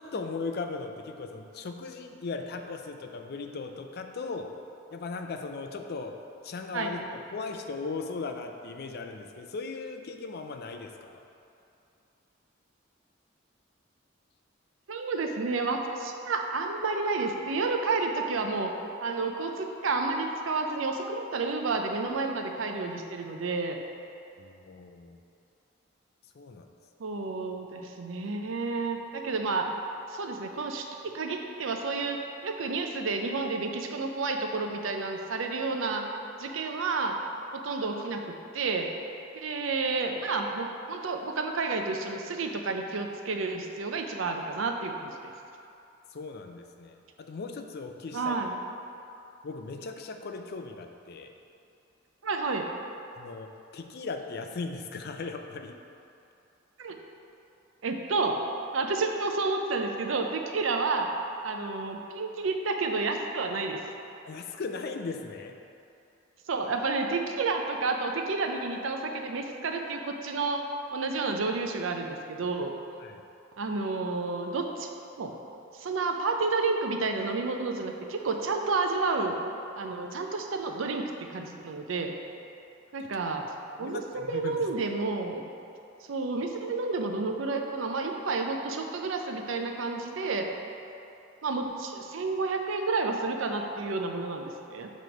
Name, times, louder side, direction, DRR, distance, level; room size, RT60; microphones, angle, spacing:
voice 1, 0.0-4.5 4.9-6.2 6.4-11.2 24.4-25.2 26.3-26.7 46.1-48.4 48.9-49.0 49.4-51.4 53.2-55.8 64.2-65.6 73.0-73.2 83.8-84.7, left 4 dB, 55° left, 5 dB, 0.4 m, -38 dB
voice 2, 14.9-18.7 19.0-23.8 27.0-29.7 30.1-32.2 32.4-36.0 36.4-37.2 37.5-38.9 39.3-45.1 48.1-48.6 52.2-52.7 56.8-57.0 57.8-58.4 58.7-61.1 61.4-63.8 66.5-70.6 70.9-72.7 73.6-74.9 75.2-75.4 75.8-79.3 79.8-81.0 81.3-82.1 82.9-83.5 83.8-85.4 86.1-90.5 91.4-94.9, right 3 dB, 80° right, 3 dB, 0.6 m, -30 dB
7.6 x 3.1 x 5.1 m, 2.7 s
head